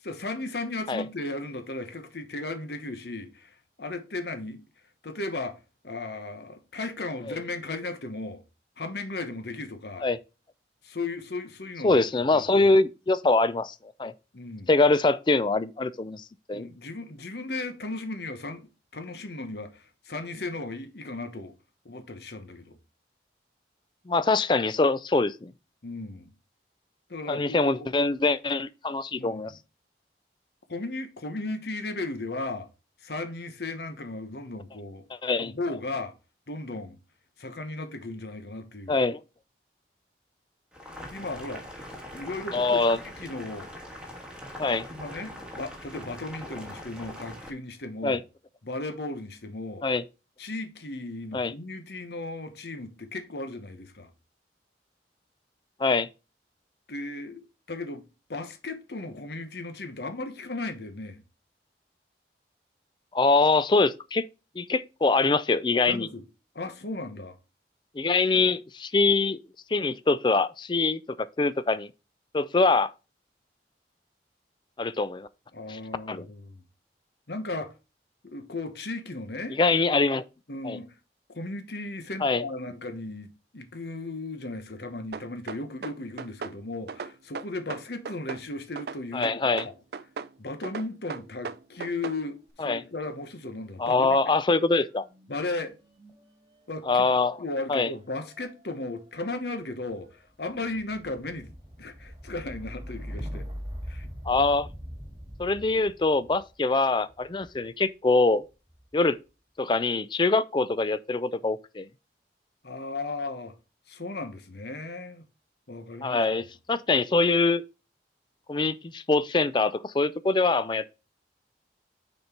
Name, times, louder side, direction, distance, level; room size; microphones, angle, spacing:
voice 1, 0.0-4.6 5.0-5.6 5.8-8.4 8.8-10.1 10.8-12.7 14.3-14.7 16.5-21.5 21.8-22.8 25.8-26.3 27.1-27.9 29.1-29.6 30.7-32.7 33.0-35.0 35.5-36.1 36.5-37.0 37.4-39.0 41.1-43.7 44.6-48.2 48.6-49.9 50.4-54.1 56.9-57.4 57.7-58.0 58.3-61.2 65.9-66.2 66.5-67.4 75.5-76.6 77.3-77.7 78.2-79.6 80.5-80.9 81.3-83.3 83.5-89.7 90.4-94.2 95.3-95.7 96.7-103.5 103.9-104.1 112.6-113.5 113.9-115.2 115.7-116.2, left 2 dB, 70° left, 1.1 m, -36 dB
voice 2, 11.8-14.1 14.7-16.7 24.1-25.5 27.3-29.5 35.2-35.5 38.9-39.2 42.5-43.0 44.6-44.8 48.0-48.2 49.8-50.0 51.3-51.5 55.8-56.1 63.1-64.2 64.6-66.1 68.0-69.4 69.7-71.0 71.4-71.9 72.3-72.9 74.8-75.3 75.7-75.8 76.1-76.3 79.6-80.2 80.6-80.8 82.2-82.4 89.1-89.7 92.6-92.8 93.8-95.1 96.9-97.4 97.7-97.9 104.3-104.7 105.4-108.4 108.9-109.2 109.6-111.9 116.0-117.6 118.5-120.9, left 3 dB, 25° left, 0.4 m, -24 dB
Boiling, 40.7-47.5, equal, 5° right, 1.4 m, -42 dB
sound 1, 85.1-86.6 86.9-88.5 88.8-90.3 90.6-92.2, right 5 dB, 60° right, 0.4 m, -36 dB
Big Bang pitchup, 91.1-92.4 92.7-107.7 108.5-109.1, equal, 20° right, 1.7 m, -44 dB
6.6 x 4.4 x 4.4 m
head